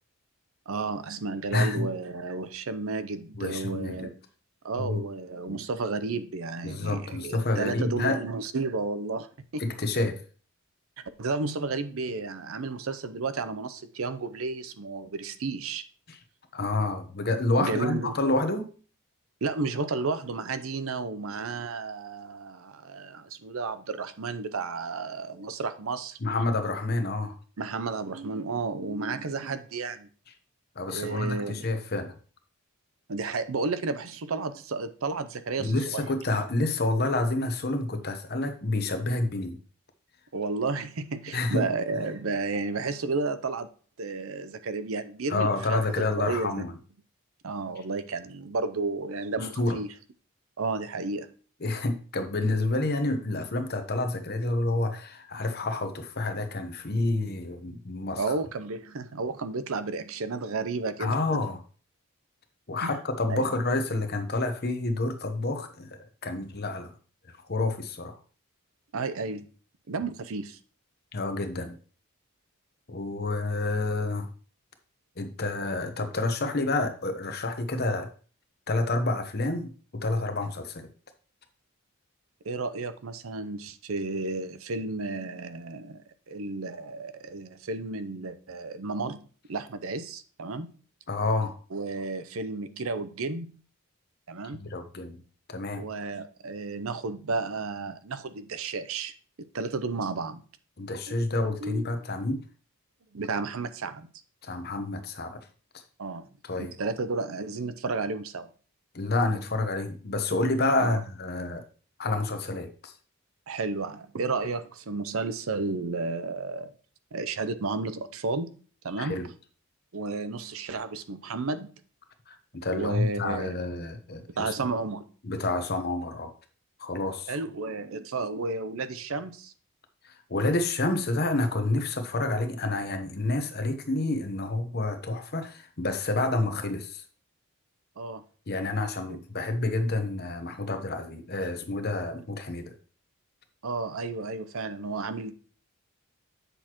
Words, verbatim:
آه، أسماء جلال و وهشام ماجد وهشام و ماجد. آه، و ومصطفى غريب، بالضبط، يعني مصطفى التلاتة غريب دول ده مصيبة والله. اكتشاف. أنت تعرف مصطفى غريب بي عامل مسلسل دلوقتي على منصة يانجو بلاي اسمه برستيج. آه بجد لوحده يعني جايبين بطل لوحده؟ لا مش بطل لوحده، معاه دينا ومعاه اسمه ده عبد الرحمن بتاع مسرح مصر. محمد عبد الرحمن اه. محمد عبد الرحمن اه، ومعاه كذا حد يعني. آه، بس الولد ده ودي اكتشاف فعلا. حقيقة. بقول لك انا بحسه طلعت طلعت زكريا لسه الصغير. كنت ه... لسه والله العظيم يا سولم كنت هسألك بيشبهك بمين؟ والله ب... ب... يعني بحسه كده طلعت آه، زكريا، يعني بيرمي اه طلعت الافيهات زكريا الله التلقائيه زي. يرحمه. اه والله كان برضو يعني دمه أسطورة. خفيف. اه دي حقيقه. كان بالنسبة لي يعني الأفلام بتاعت طلعت زكريا دي اللي هو عارف حاحة وتفاحة ده كان فيه هو مسخرة. كان بي... هو كان بيطلع برياكشنات غريبه كده. اه وحتى طباخ أيوة. الرئيس اللي كان طالع فيه دور طباخ آه، كان لا لا خرافي الصراحة. اي اي دمه خفيف. اه جدا. و انت طب ترشح لي بقى رشح لي كده تلات أربع أفلام وتلات أربع مسلسلات. ايه رايك مثلا في فيلم آه، ال... آه، فيلم ال- آه، الممر لاحمد عز، تمام. اه وفيلم كيرة والجن، تمام. كده وكده تمام. وناخد بقى ناخد الدشاش، التلاتة دول مع بعض. الدشاش ده قلت لي بقى بتاع مين؟ بتاع محمد سعد. بتاع محمد سعد. اه طيب. التلاتة دول عايزين نتفرج عليهم سوا. لا نتفرج عليه بس قول لي بقى اه آه على مسلسلات. حلوة. ايه رأيك في مسلسل آه، شهادة معاملة أطفال، تمام. حلو. ونص الشعب اسمه محمد. ده اللي هو بتاع وبتاع آه آه، عصام اسمه عمر. بتاع عصام عمر اه. خلاص. حلو. وإطفاء- وولاد الشمس. ولاد الشمس ده انا كنت نفسي اتفرج عليه انا يعني الناس قالت لي ان هو تحفة بس بعد ما خلص. اه يعني انا عشان بحب جدا محمود عبد العزيز آه اسمه إيه ده محمود حميدة. اه ايوه ايوه فعلا هو عامل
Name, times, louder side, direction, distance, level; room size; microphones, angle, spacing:
voice 1, 0.7-4.1 4.6-9.3 9.5-9.6 11.2-15.8 17.6-18.1 19.4-26.2 27.6-30.1 30.8-31.7 33.1-36.1 40.3-43.7 44.0-46.7 47.4-49.9 50.6-51.3 58.2-61.4 62.8-62.9 63.3-63.5 68.9-69.5 69.9-70.6 82.4-90.7 91.7-93.5 94.3-94.7 95.8-99.1 99.5-100.4 101.1-101.3 101.6-101.8 103.1-104.1 106.0-106.3 106.6-108.5 110.8-111.0 113.5-116.7 117.1-118.5 118.8-119.2 119.9-121.7 122.7-123.5 124.4-125.0 127.3-129.5 138.0-138.2 139.1-139.2 143.6-145.3, right 3 dB, 70° right, 0.6 m, -32 dB
voice 2, 1.5-1.9 3.3-4.1 4.8-5.0 5.5-5.6 6.6-8.2 9.6-10.2 16.1-16.2 16.5-18.7 26.2-27.4 30.8-32.1 35.6-39.6 41.3-41.7 45.3-46.7 49.4-49.8 51.6-58.3 61.0-61.6 62.7-66.9 67.5-68.2 71.1-71.8 72.9-74.3 75.2-78.1 78.7-80.9 91.1-91.6 94.6-95.2 95.5-95.8 100.8-102.4 104.4-105.4 106.4-106.7 108.9-111.6 112.0-112.9 119.0-119.3 122.3-124.5 125.2-126.3 126.8-127.3 130.0-137.0 138.5-142.7, left 2 dB, 45° left, 0.9 m, -29 dB
7.9 x 6.4 x 3.0 m
head